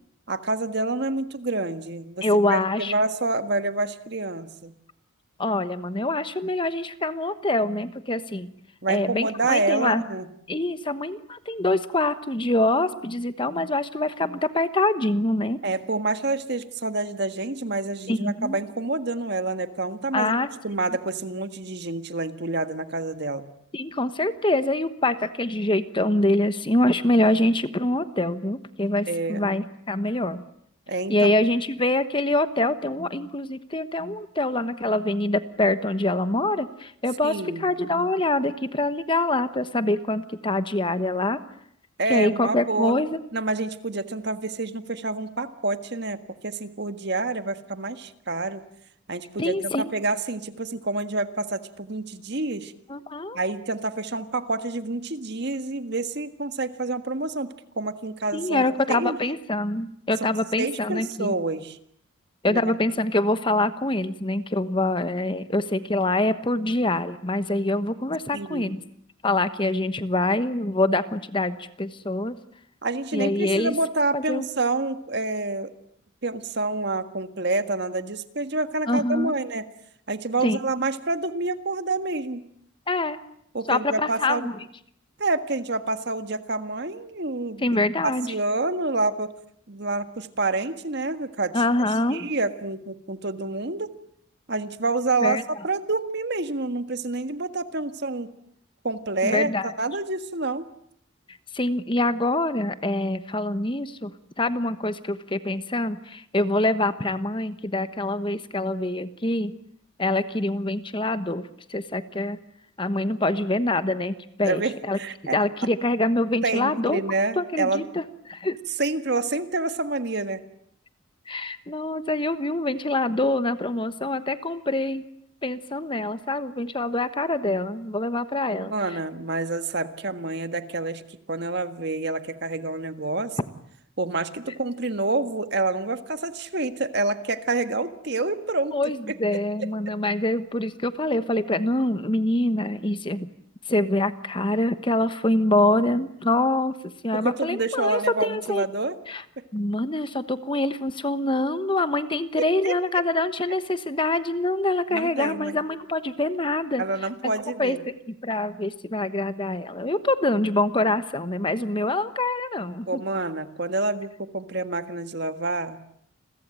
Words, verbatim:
A casa dela não é muito grande. Você Eu vai acho. levar só, vai levar as crianças. Olha, mano, eu acho melhor a gente ficar no hotel, né? Porque assim, Vai é, bem que a incomodar mãe tem ela, lá. né? Isso, a mãe lá tem dois quartos de hóspedes e tal, mas eu acho que vai ficar muito apertadinho, né? É, por mais que ela esteja com saudade da gente, mas a gente vai acabar Sim. incomodando ela, né? Porque ela não tá mais Ah, acostumada com esse monte de gente lá entulhada na casa dela. sim, com certeza. E o pai com aquele jeitão dele assim, eu acho melhor a gente ir para um hotel, viu? Porque vai, vai ficar melhor. É, E aí a então, gente vê aquele hotel, tem um, inclusive tem até um hotel lá naquela avenida perto onde ela mora. Eu posso ficar sim. de dar uma olhada aqui para ligar lá, para saber quanto que tá a diária lá, que É aí uma qualquer boa. coisa. Não, mas a gente podia tentar ver se eles não fechavam um pacote, né? Porque assim, por diária vai ficar mais caro. A gente podia Sim, tentar sim. pegar assim, tipo assim, como a gente vai passar tipo vinte dias, Uhum. aí tentar fechar um pacote de vinte dias e ver se consegue fazer uma promoção. Porque como aqui em casa Sim, são era o que eu tava seis, pensando. Eu são tava seis pensando aqui. pessoas, Eu né? tava pensando que eu vou falar com eles, né? Que eu vou, é, eu sei que lá é por diário, mas aí eu vou conversar com eles. Sim. Falar que a gente vai, vou dar quantidade de pessoas, A gente e nem aí precisa eles botar a fazer. o- pensão, é, pensão lá completa, nada disso, porque a gente vai ficar na casa da mãe, Aham, né? A gente vai usar lá sim. mais para dormir e acordar mesmo. É, Porque a só gente para vai passar passar a o. noite. É, porque a gente vai passar o dia com a mãe, o- Sim, verdade. passeando lá, com- lá com os parentes, né? Com a Aham, tia, com, com, com todo mundo. A gente vai usar lá só para verdade. dormir mesmo. Não precisa nem de botar pensão completa, Verdade. nada disso, não. Sim, e agora, é, falando nisso, sabe uma coisa que eu fiquei pensando? Eu vou levar para a mãe que daquela vez que ela veio aqui, ela queria um ventilador. Porque você sabe que a a mãe não pode ver nada, né? Que É, pede. ver- Ela, ela é, queria carregar meu sempre, ventilador, tu né? Ela acredita? sempre, ela sempre teve essa mania, né? Nossa, aí eu vi um ventilador na promoção, até comprei, pensando nela, sabe? O ventilador é a cara dela, vou levar para ela. Ana, mas ela sabe que a mãe é daquelas que quando ela vê e ela quer carregar um negócio, por mais que tu compre novo, ela não vai ficar satisfeita. Ela quer carregar o teu e pronto. Pois é, mano, mas é por isso que eu falei. Eu falei pra ela, não, menina, e você você vê a cara que ela foi embora. Nossa senhora. Porque Mas eu tu não falei, deixou mãe, ela eu só levar o tenho esse. ventilador? Mano, eu só tô com ele funcionando. A mãe tem três lá na casa dela, não tinha necessidade não dela Não carregar, tem, mas a mãe. mãe não pode ver nada. Ela não Mas pode comprei esse ver. aqui pra ver se vai agradar ela. Eu tô dando de bom coração, né? Mas o meu ela não carrega, Ô, não. mana, quando ela viu que eu comprei a máquina de lavar,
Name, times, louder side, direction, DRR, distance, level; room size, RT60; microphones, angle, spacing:
voice 1, 0.3-2.2 2.5-4.7 8.8-10.3 15.6-20.3 20.6-23.4 29.1-29.5 30.9-31.3 37.2-37.7 42.0-43.0 43.3-46.2 46.4-48.6 49.1-52.7 53.3-59.2 60.6-61.8 62.5-62.6 68.3-68.7 72.8-75.7 76.2-79.6 80.1-82.4 83.5-84.5 85.2-87.8 88.3-89.3 89.7-91.6 92.1-93.9 94.5-98.3 98.8-100.6 114.4-115.3 116.4-117.9 118.8-120.4 128.5-131.0 131.3-133.4 134.0-138.8 139.3-139.7 147.1-148.9 152.4-152.8 154.9-155.6 156.8-157.8 162.9-165.8, right 2 dB, 55° right, 10 dB, 1.7 m, -27 dB
voice 2, 2.2-2.9 5.4-8.5 8.9-10.0 10.5-15.6 18.1-18.6 20.1-20.5 23.7-30.4 31.1-41.4 42.1-43.2 49.4-49.9 52.9-53.4 58.3-61.3 62.4-68.8 69.2-72.3 73.1-73.7 74.1-74.5 78.9-79.3 80.4-80.6 82.9-83.2 83.7-84.6 87.6-88.3 91.5-92.3 95.2-95.4 99.2-99.7 101.5-104.1 104.4-109.5 110.0-112.4 112.8-115.0 115.3-117.0 117.4-118.6 121.3-125.0 125.4-128.7 138.7-143.3 143.7-146.7 147.0-148.6 149.1-149.2 149.5-156.8 157.6-157.9 158.2-163.0, left 2 dB, 25° left, 12 dB, 1.1 m, -25 dB
30.0 x 22.0 x 8.8 m, 0.68 s
head